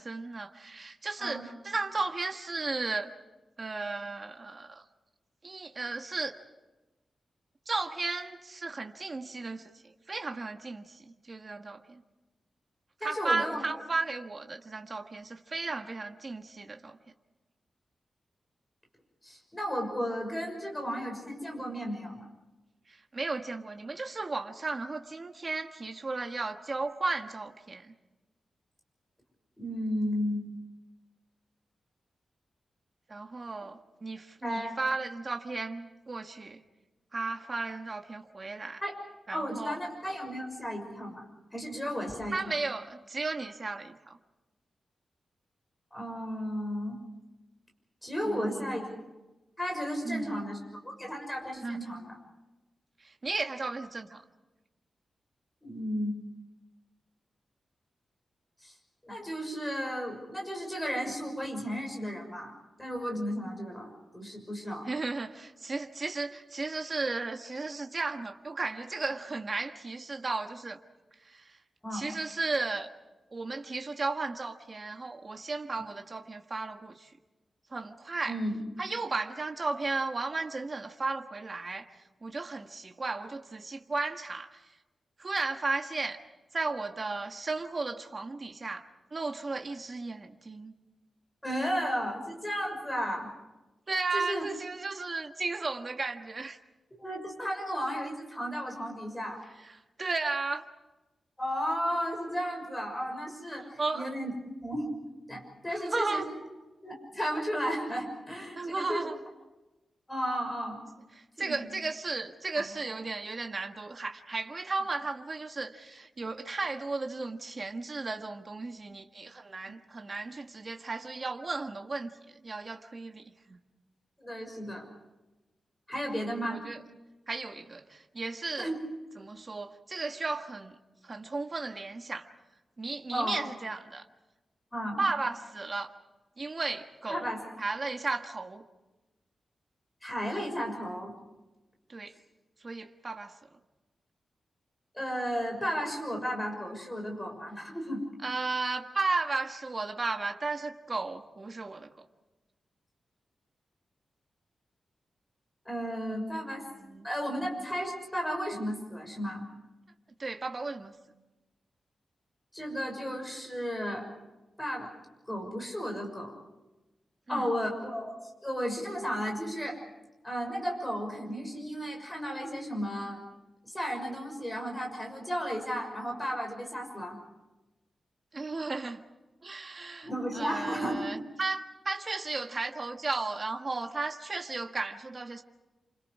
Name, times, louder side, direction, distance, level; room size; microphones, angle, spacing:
voice 1, 0.0-3.1 3.6-4.8 5.4-6.3 7.7-12.0 13.0-17.0 22.9-27.9 33.1-36.6 37.1-38.8 39.3-39.8 42.3-44.2 48.3-49.0 50.0-50.4 51.6-51.8 53.0-54.2 64.9-70.8 71.2-71.6 71.9-72.9 73.3-77.1 77.7-78.4 78.8-81.9 82.2-84.6 85.2-86.2 86.5-90.7 93.9-96.6 99.6-100.6 103.8-104.1 105.7-106.3 108.5-109.2 111.1-122.1 122.4-123.6 126.4-126.8 127.3-128.7 129.2-130.8 131.0-132.3 132.8-134.0 135.0-135.9 136.4-137.3 137.6-138.6 141.9-142.1 142.6-143.3 148.2-152.1 156.7-157.1 160.2-160.9 167.3-167.5 178.3-179.0 179.4-180.1 180.3-185.4, right 3 dB, 35° right, 1.5 m, -35 dB
voice 2, 13.0-13.6 19.2-22.2 29.6-30.4 34.4-34.8 38.8-38.9 39.3-41.2 41.5-42.5 45.9-47.0 48.0-49.0 49.6-50.6 50.8-52.2 55.6-56.1 58.6-58.7 59.0-64.9 71.8-72.1 78.3-78.6 91.4-93.3 94.1-94.4 97.0-99.4 101.4-103.7 103.9-104.3 104.6-104.9 105.3-106.3 106.8-109.1 110.1-110.8 111.5-111.6 124.2-124.9 125.9-126.6 128.6-128.8 133.1-133.5 134.7-135.0 137.1-137.4 140.0-141.1 144.9-148.0 155.6-156.7 157.0-159.4 162.5-164.1 164.6-164.9 165.3-166.3 167.3-168.1 168.4-169.8 170.2-173.2 173.6-177.2 180.0-181.2, equal, 10° left, 6.2 m, -34 dB
29.0 x 26.0 x 4.8 m
wide cardioid pair, 135°, 0 cm